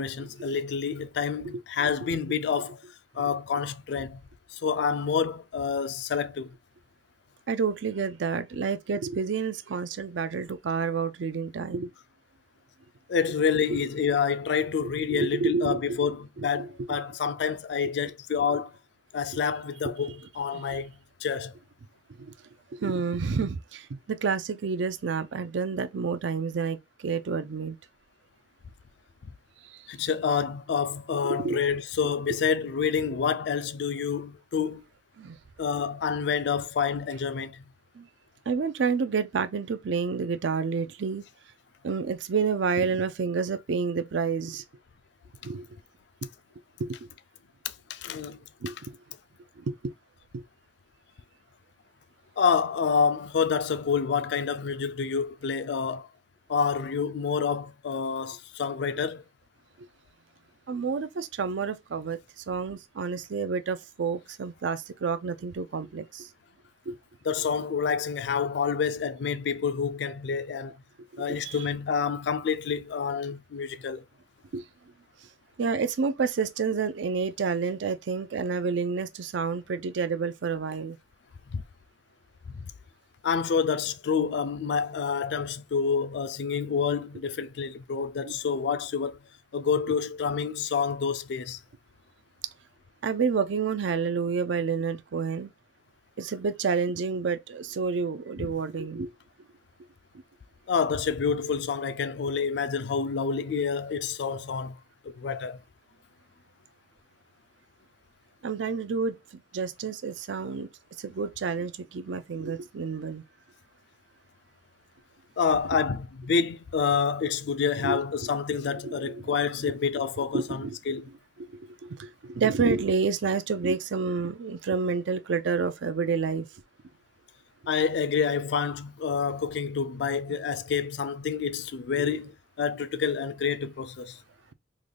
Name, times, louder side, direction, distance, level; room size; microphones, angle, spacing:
voice 1, 0.0-2.8 3.1-4.2 4.5-6.6 13.1-18.7 19.1-20.9 21.2-21.5 29.9-34.8 35.6-37.7 47.6-48.4 48.7-48.8 52.4-56.1 56.5-59.2 67.2-70.8 71.2-74.0 81.5-81.6 82.5-82.7 83.2-89.2 89.5-91.6 98.4-98.5 100.7-105.6 115.4-121.1 127.7-134.2, left 6 dB, 65° left, 0.3 m, -28 dB
voice 2, 7.5-11.9 15.1-15.8 16.4-16.7 19.8-19.9 20.5-20.8 22.2-22.3 22.7-27.8 29.6-29.8 31.3-31.6 35.2-35.4 37.9-38.1 38.5-41.2 41.8-44.6 45.4-45.7 46.8-47.0 48.6-49.0 49.6-49.9 50.3-50.4 59.8-59.9 60.7-66.3 66.9-67.0 71.1-71.6 74.5-74.6 75.6-81.0 88.2-88.3 93.0-95.5 96.2-99.1 108.4-109.2 109.5-110.7 111.0-113.2 117.8-118.0 118.8-119.2 120.3-120.8 121.5-126.5, right 5 dB, 80° right, 0.5 m, -29 dB
3.7 x 2.2 x 3.3 m
head